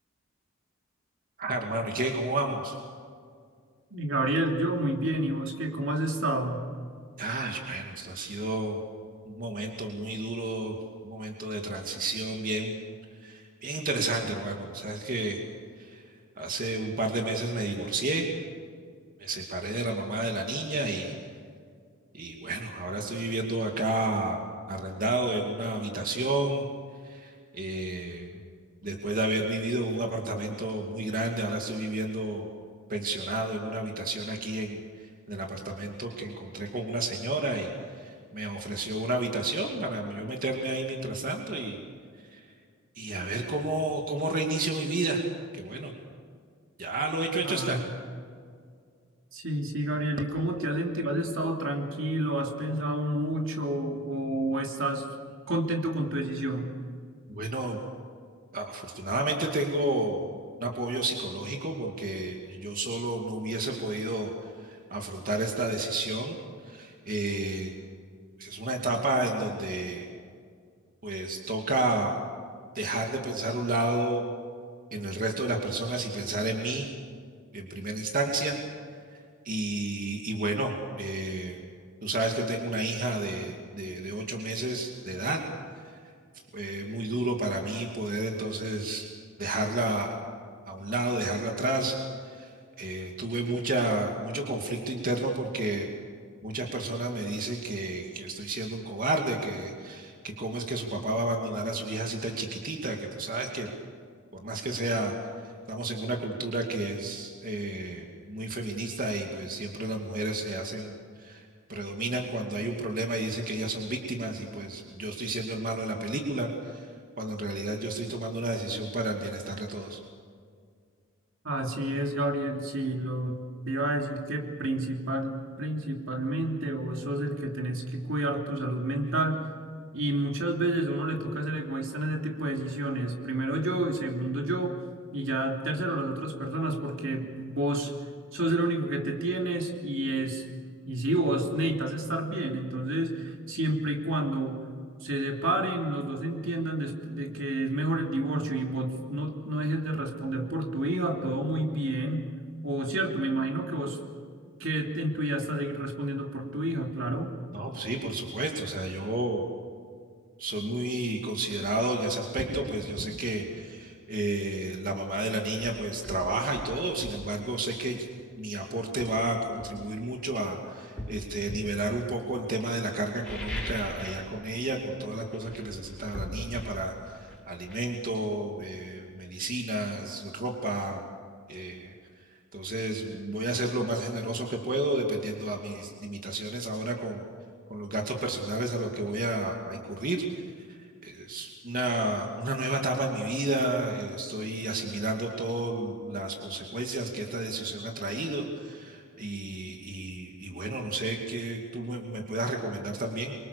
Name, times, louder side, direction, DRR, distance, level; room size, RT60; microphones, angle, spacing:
voice 1, 1.4-2.8 7.2-8.8 9.3-10.8 11.0-12.7 13.2-15.4 15.8-16.0 16.4-18.3 19.2-21.1 22.1-24.4 24.7-26.7 27.0-28.3 28.8-32.5 32.9-34.8 35.3-37.7 38.0-41.8 42.3-42.4 43.0-45.2 45.5-45.9 46.8-47.8 57.3-57.8 58.5-66.4 66.7-67.7 68.4-70.1 71.0-72.2 72.7-74.2 74.9-76.9 77.5-78.6 79.4-81.6 82.0-85.4 86.5-89.0 89.4-90.2 90.7-92.0 92.2-92.5 92.8-95.9 96.4-103.7 104.3-105.1 105.7-111.4 111.7-116.9 117.2-120.0 157.5-159.4 160.4-168.1 168.4-181.0 181.5-181.9 182.5-187.2 187.7-190.2 190.7-203.3, right 2 dB, 45° right, 2 dB, 2.5 m, -31 dB
voice 2, 3.9-6.7 47.4-47.9 49.3-55.1 55.5-56.7 121.4-129.4 129.9-134.7 135.1-137.9 138.3-140.4 140.9-144.6 145.0-152.3 152.6-154.0 154.6-157.3, right 1 dB, 70° right, 2 dB, 3.2 m, -30 dB
sound 1, 162.4-162.6 163.0-163.2 165.1-165.2 165.6-167.2 168.3-168.5 169.0-170.4 171.0-171.8 173.1-174.3 174.6-175.0 175.3-178.9 179.1-179.2, equal, ahead, 5.9 m, -40 dB
26.5 x 24.0 x 6.9 m, 2.1 s
head